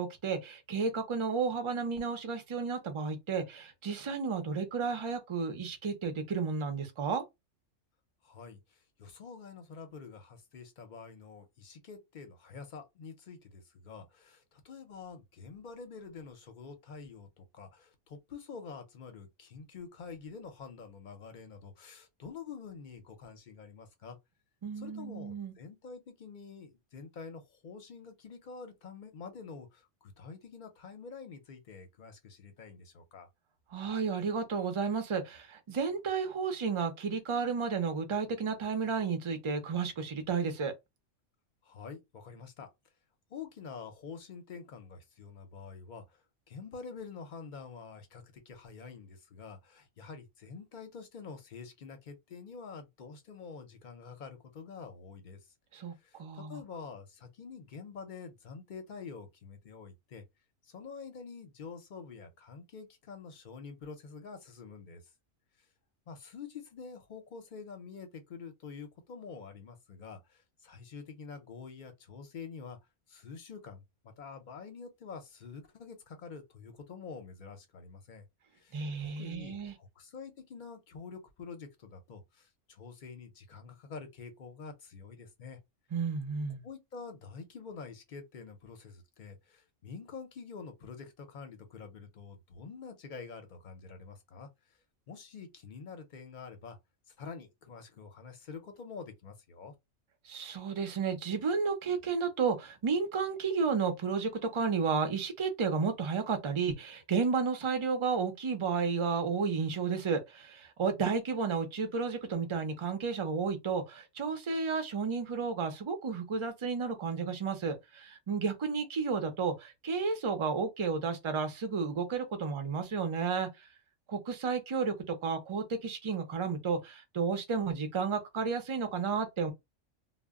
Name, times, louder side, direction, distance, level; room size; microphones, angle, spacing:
voice 1, 0.0-7.2 24.6-25.5 33.7-40.7 55.7-55.9 56.2-56.6 78.7-79.7 85.9-86.6 100.3-123.5 124.1-129.5, right 5 dB, 45° right, 0.4 m, -32 dB
voice 2, 8.2-24.2 24.8-33.3 41.6-42.7 43.3-46.2 46.5-55.5 56.0-60.2 60.6-65.0 66.1-72.8 73.1-78.3 78.5-85.6 86.6-94.5 95.1-96.8 97.2-99.7, left 5 dB, 50° left, 0.6 m, -47 dB
2.1 x 2.0 x 3.5 m
omnidirectional pair, 1.3 m